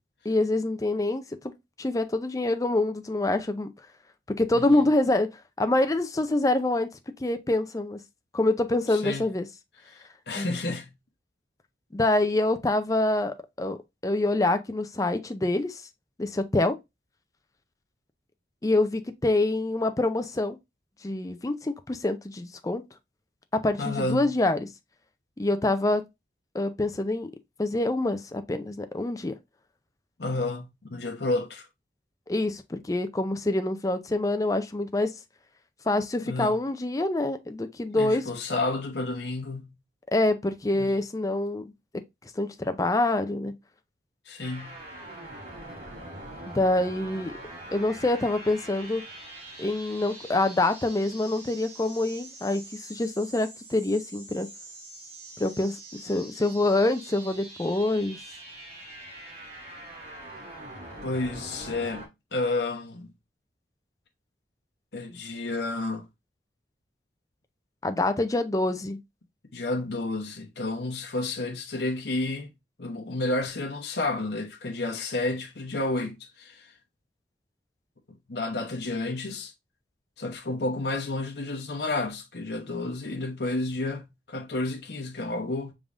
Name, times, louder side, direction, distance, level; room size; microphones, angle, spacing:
voice 1, 0.2-1.2 1.8-3.7 4.3-5.3 5.6-6.9 7.2-8.0 8.3-9.5 10.3-10.5 11.9-13.8 14.0-15.8 16.2-16.8 18.6-20.6 21.0-22.8 23.5-24.7 25.4-26.0 26.5-27.3 27.6-29.4 32.3-35.1 35.9-38.3 40.1-41.7 42.4-43.5 46.5-47.3 47.7-49.0 49.6-54.5 55.4-58.2 67.8-69.0, left 2 dB, 20° left, 0.5 m, -26 dB
voice 2, 4.5-4.8 8.9-9.3 9.9-10.9 23.8-24.4 30.2-31.7 36.2-36.6 38.0-39.7 40.7-41.0 44.3-44.8 61.0-63.1 64.9-66.1 69.5-72.5 72.8-76.7 78.1-79.5 80.2-85.7, left 2 dB, 70° left, 0.8 m, -31 dB
sound 1, 44.4-62.1, right 1 dB, 35° right, 2.4 m, -44 dB
5.2 x 3.6 x 2.5 m
head